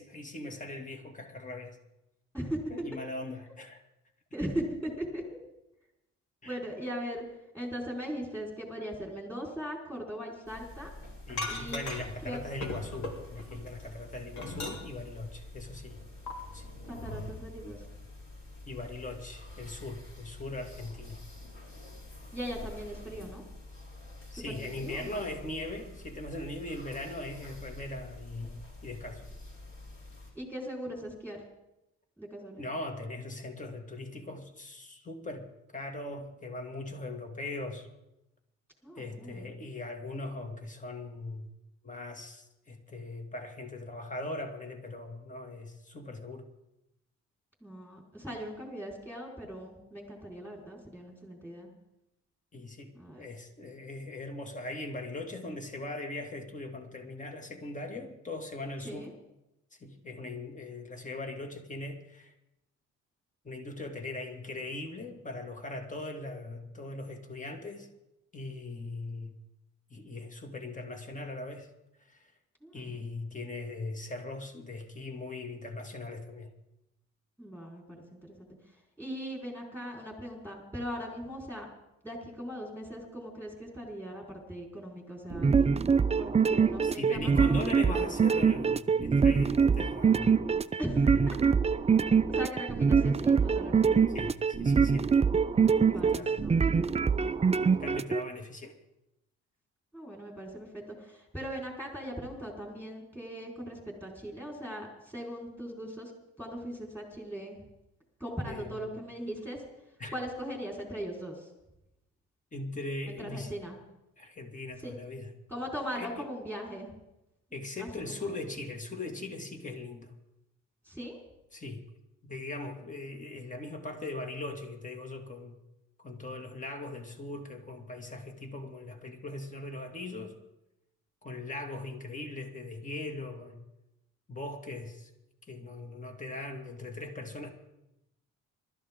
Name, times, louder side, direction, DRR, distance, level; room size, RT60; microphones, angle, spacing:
voice 1, 0.0-1.8 2.7-3.8 6.4-6.6 11.3-16.0 16.5-16.7 18.7-21.2 24.3-29.2 32.5-35.5 35.7-37.9 39.0-41.5 41.8-46.5 52.5-52.9 53.2-59.1 59.8-62.3 63.4-67.9 68.3-69.4 69.9-71.7 72.0-72.3 72.7-76.5 86.8-90.4 90.9-91.3 94.1-95.2 96.1-96.5 97.7-98.7 108.4-109.0 110.0-110.2 112.5-113.6 114.2-115.3 115.9-116.3 117.5-120.1 121.5-121.8 122.2-125.6 126.0-130.4 131.2-133.6 134.3-135.1 135.5-137.5, left 2 dB, 25° left, 4 dB, 2.3 m, -40 dB
voice 2, 4.3-5.4 6.4-7.2 7.5-10.9 11.5-11.8 12.2-12.4 16.9-17.8 22.3-23.4 24.4-25.2 30.3-31.4 32.2-32.7 38.8-39.5 47.6-51.7 52.9-53.3 58.8-59.1 72.6-73.0 77.4-78.5 79.0-81.7 82.0-85.6 86.2-88.1 90.8-91.4 92.3-94.0 95.9-96.6 99.9-106.1 106.4-107.6 108.2-109.6 110.1-111.5 113.1-113.8 114.8-115.0 115.5-116.9 117.8-118.3 120.8-121.2, equal, 5° left, -1 dB, 4.5 m, -39 dB
sound 1, 10.4-30.3, left 1 dB, 45° left, 7.3 m, -47 dB
sound 2, 11.4-12.2 12.6-13.6 14.0-15.1 16.3-16.4, left 2 dB, 70° left, 3.4 m, -37 dB
sound 3, 85.3-98.2, right 6 dB, 20° right, 0.5 m, -24 dB
26.5 x 13.0 x 3.7 m, 0.91 s
cardioid pair, 90°, 30 cm